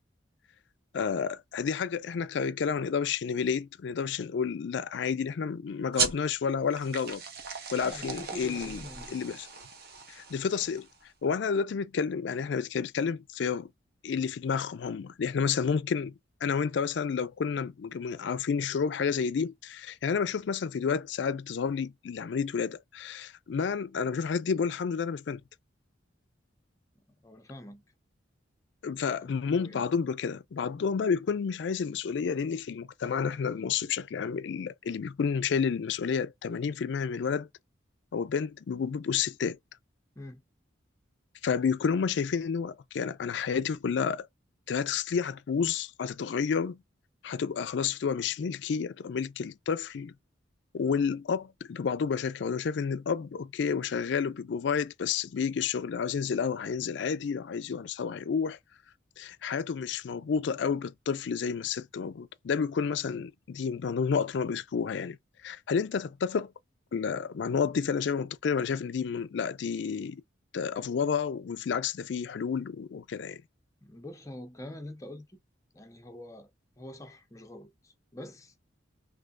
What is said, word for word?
آآ دي حاجة إحنا كرجالة ما نقدرش نrelate ما نقدرش نقول لأ عادي، إن إحنا ما جربناش ولا ولا هنجرب ولا عارفين إيه ال اللي بيحصل. دي فطرة س هو إحنا دلوقتي بنتكلم يعني إحنا بنتك بنتكلم في إيه اللي في دماغهم هم، يعني إحنا مثلًا ممكن أنا وأنت مثلًا لو كنا ج عارفين الشعور بحاجة زي دي، يعني أنا باشوف مثلًا فيديوهات ساعات بتظهر لي لعملية ولادة، man أنا باشوف الحاجات دي باقول الحمد لله أنا مش بنت. هو أنا فاهمك. فمم و بعضهم بيبقى كده، بعضهم بقى بيكون مش عايز المسؤولية، لإن في مجتمعنا إحنا المصري بشكل عام ال اللي بيكون شايل المسؤولية تمانين في المِيّة من الولد أو البنت بيبقوا بيبقوا الستات. إمم. فبيكونوا هُم شايفين إن هو أوكي أنا أنا حياتي كلّها drastically هتبوظ، هتتغيّر، هتبقى خلاص هتبقى مش ملكي، هتبقى ملك الطفل، والأب ببعضهم بيبقى شايف كده، هو شايف إن الأب أوكي هو شغال وبيprovide بس بييجي الشغل لو عاوز ينزل قهوة هينزل عادي، لو عايز يروح لأصحابه هيروح، حياته مش مربوطة أوي بالطفل زي ما الست مربوطة، ده بيكون مثلًا دي من ضمن النقط اللي هُم بيذكروها يعني. هل أنت تتفق والّا مع النقط دي فعلًا شايفها منطقية والّا شايف إن دي من لأ دي ت أفورة وفي العكس ده في حلول وكده يعني؟ بُص، هو الكلام اللي أنت قُلته يعني هو هو صح مش غلط، بس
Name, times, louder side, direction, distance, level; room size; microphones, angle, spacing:
voice 1, 0.9-7.2 7.7-8.8 9.1-9.5 10.1-10.9 11.2-13.7 14.0-16.1 16.4-25.4 28.8-37.5 38.1-39.6 41.4-44.3 44.7-46.8 47.2-50.1 50.7-58.6 59.2-65.2 65.4-66.5 66.9-70.2 70.5-73.4, left 6 dB, 65° left, 0.4 m, -30 dB
sound 1, 5.9-11.0, right 6 dB, 55° right, 0.8 m, -36 dB
voice 2, 7.8-9.2 27.0-27.8 29.5-29.9 40.2-40.4 73.8-75.4 75.7-76.5 76.8-78.5, left 1 dB, 15° left, 0.6 m, -45 dB
3.3 x 2.8 x 2.4 m
head